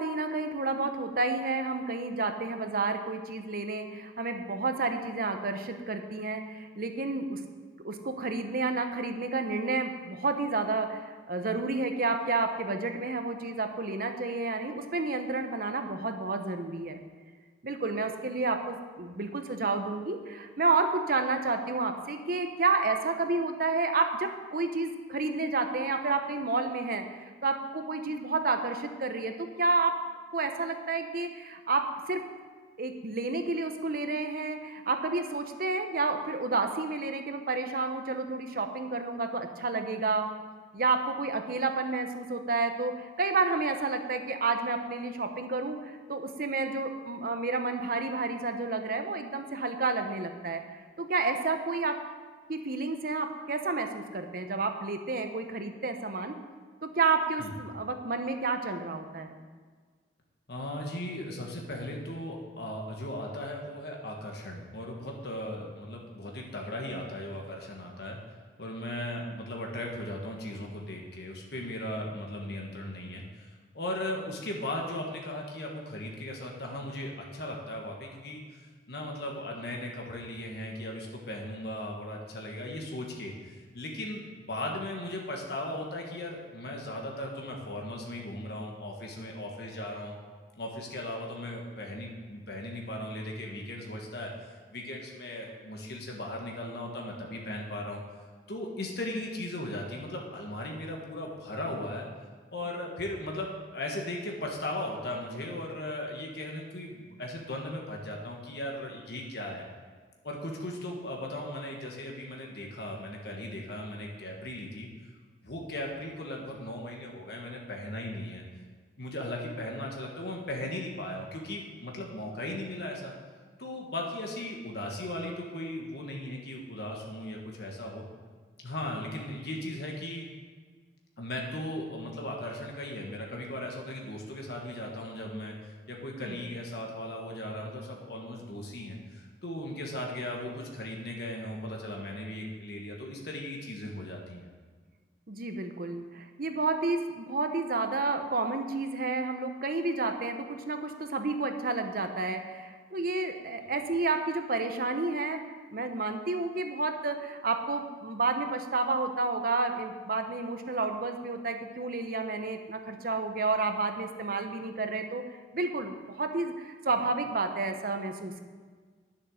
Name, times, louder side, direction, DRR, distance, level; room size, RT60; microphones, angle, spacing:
voice 1, 0.0-7.4 7.8-17.0 17.6-30.0 30.3-32.3 32.8-40.3 40.7-50.6 51.0-52.0 52.5-56.4 56.8-59.3 136.2-136.4 145.3-155.4 155.7-165.2 165.5-168.4, right 3 dB, 55° right, 6 dB, 0.9 m, -30 dB
voice 2, 60.5-68.2 68.6-90.1 90.6-98.0 98.5-102.1 102.5-109.6 110.2-114.9 115.4-118.4 119.0-123.1 123.6-128.0 128.6-130.3 131.2-144.5, left 1 dB, 65° left, 0 dB, 1.5 m, -37 dB
10.0 x 7.4 x 6.4 m, 1.5 s
head